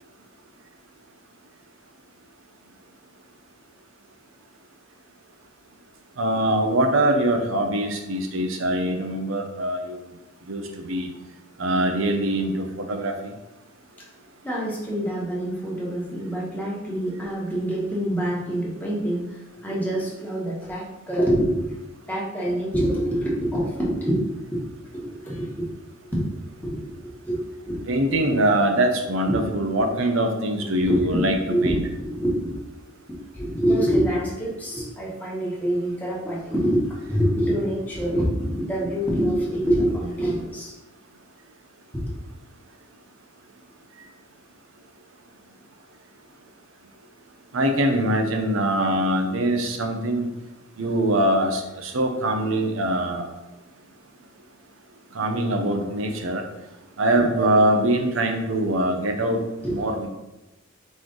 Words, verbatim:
Uh, what are your hobbies these days? I remember uh, you used to be uh, really into photography. Yeah, I still dabble in photography, but lately I have been getting back into painting. I just love the tactile, tactile nature of it. Painting, uh, that's wonderful. What kind of things do you like to paint? Mostly landscapes, I find it very therapeutic to nature, the beauty of nature on canvas. I can imagine uh, there is something you uh, s- so calmly uh, calming about nature. I have uh, been trying to uh, get out more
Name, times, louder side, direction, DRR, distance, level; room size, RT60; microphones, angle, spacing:
voice 1, 6.2-10.0 10.5-11.1 11.6-13.3 27.9-31.4 31.6-31.8 47.5-50.3 50.8-53.2 55.1-56.4 57.0-60.1, right 1 dB, 85° right, 4 dB, 0.7 m, -23 dB
voice 2, 14.4-24.2 24.5-24.6 24.9-25.5 26.1-26.4 26.6-26.9 27.2-27.8 29.3-29.5 30.8-31.2 31.5-32.5 33.1-40.7 42.0-42.1 57.1-57.5 59.6-59.9, equal, 10° left, -6 dB, 1.1 m, -26 dB
4.1 x 3.1 x 3.8 m, 1.0 s
head